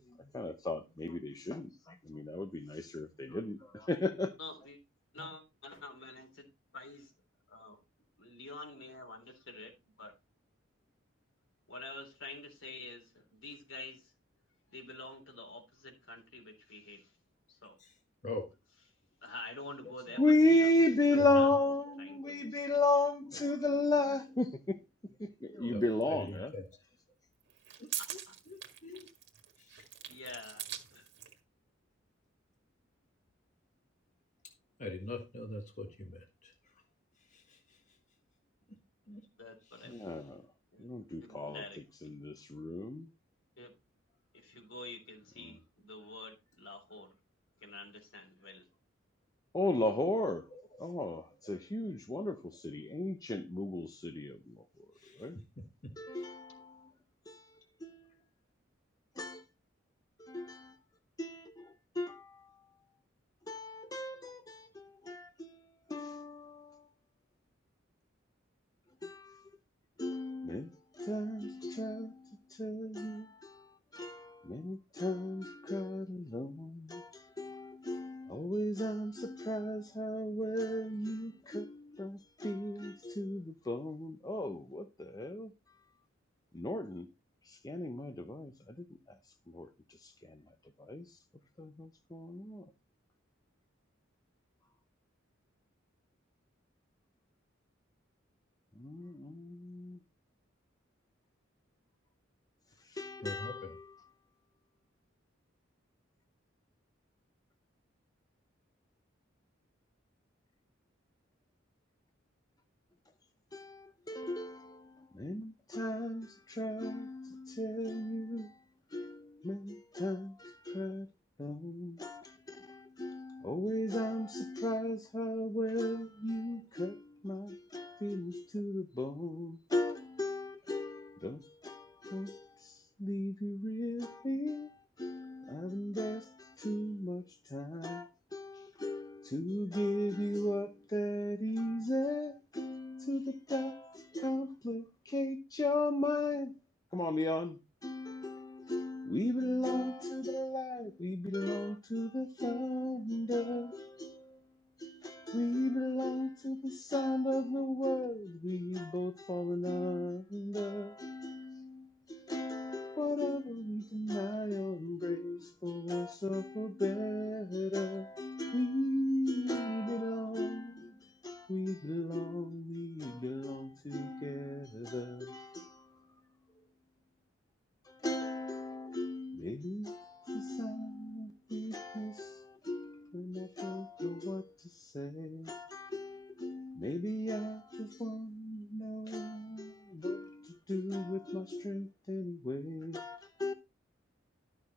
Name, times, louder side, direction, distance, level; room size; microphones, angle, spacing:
voice 1, 0.2-4.4 20.1-24.8 25.2-26.5 39.9-40.4 40.8-41.6 42.0-43.1 45.4-45.5 49.5-50.4 50.8-54.6 55.1-55.4 56.0-56.9 57.3-58.1 59.2-59.4 60.2-60.8 61.2-62.7 63.5-66.9 69.0-69.5 70.0-85.5 86.5-87.1 87.4-89.2 89.5-89.7 90.0-90.4 90.8-91.2 91.6-92.7 98.8-100.0 102.8-104.0 113.5-118.6 118.9-121.1 121.4-146.5 146.9-154.4 154.8-176.0 177.8-193.5, left 1 dB, 20° left, 0.7 m, -36 dB
voice 2, 4.4-4.8 5.1-6.5 6.7-7.1 7.5-7.8 8.2-9.7 10.0-10.1 11.7-14.1 14.7-17.1 17.5-17.7 19.2-20.7 21.3-21.5 22.0-22.6 28.3-28.4 30.1-30.6 30.9-31.1 39.4-39.9 40.7-42.1 43.6-43.7 44.3-47.1 47.6-48.6, left 2 dB, 75° left, 3.6 m, -48 dB
voice 3, 25.7-26.6 27.8-28.2 28.5-29.1 29.6-29.9 34.8-36.5 37.3-37.8 38.7-38.8 39.1-39.3 39.9-40.2 50.5-50.6 51.4-51.6 55.0-55.9 103.2-103.7, left 2 dB, 40° left, 1.5 m, -44 dB
sound 1, 26.0-26.1 27.4-31.4, right 10 dB, 60° right, 1.9 m, -43 dB
12.5 x 6.3 x 4.2 m
head